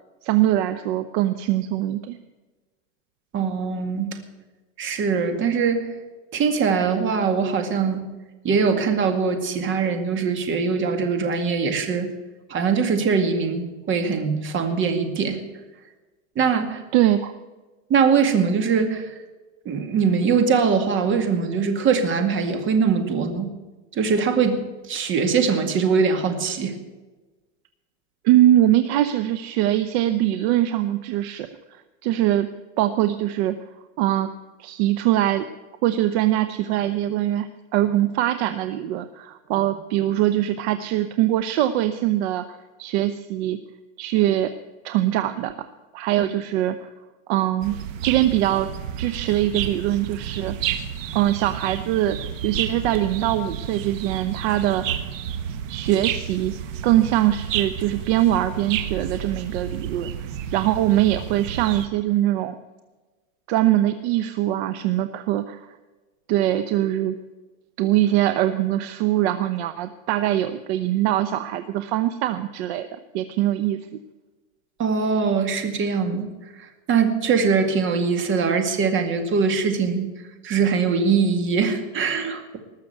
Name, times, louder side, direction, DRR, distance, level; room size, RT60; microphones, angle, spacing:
voice 1, 0.2-2.2 16.9-17.3 28.2-31.5 32.0-32.5 32.8-33.6 34.0-34.3 34.6-35.5 35.8-43.6 44.0-44.5 44.8-45.5 45.9-46.9 47.3-47.8 48.0-48.7 49.0-50.5 51.1-52.2 52.4-55.0 55.7-60.1 60.5-62.6 63.5-65.7 66.3-67.2 67.8-73.8, right 13 dB, 55° right, 10 dB, 0.9 m, -22 dB
voice 2, 3.3-4.2 4.8-5.9 6.3-8.0 8.4-12.1 12.5-15.4 16.4-16.8 17.9-19.1 19.7-23.5 23.9-26.8 74.8-76.3 76.9-80.1 80.4-82.6, right 5 dB, 30° right, 7 dB, 2.2 m, -22 dB
sound 1, 47.6-61.9, right 9 dB, 70° right, 1.5 m, -31 dB
20.0 x 6.9 x 8.1 m, 1.2 s
supercardioid pair, 145°, 39 cm